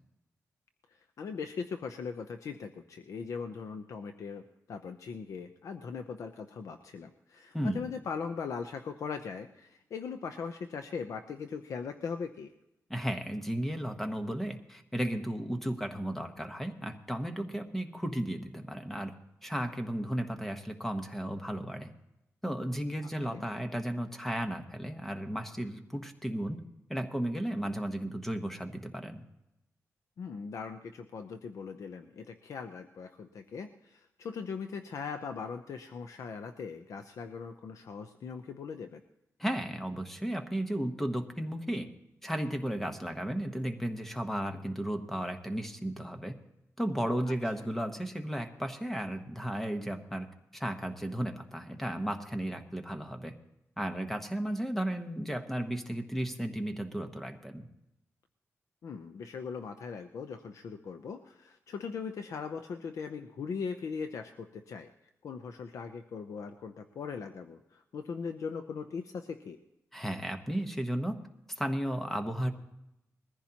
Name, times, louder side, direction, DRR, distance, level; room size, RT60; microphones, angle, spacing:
voice 1, 1.2-12.5 23.3-23.4 30.2-39.0 47.2-47.7 58.8-64.9 65.2-69.6, left 5 dB, 75° left, 7 dB, 0.7 m, -40 dB
voice 2, 12.9-19.1 19.4-21.9 22.4-26.6 26.9-29.2 39.4-41.9 42.2-46.3 46.8-53.3 53.8-57.7 69.9-71.2 71.5-72.5, right 1 dB, 5° left, 6 dB, 1.1 m, -34 dB
21.0 x 14.5 x 2.9 m, 0.88 s
wide cardioid pair, 170°, 6 cm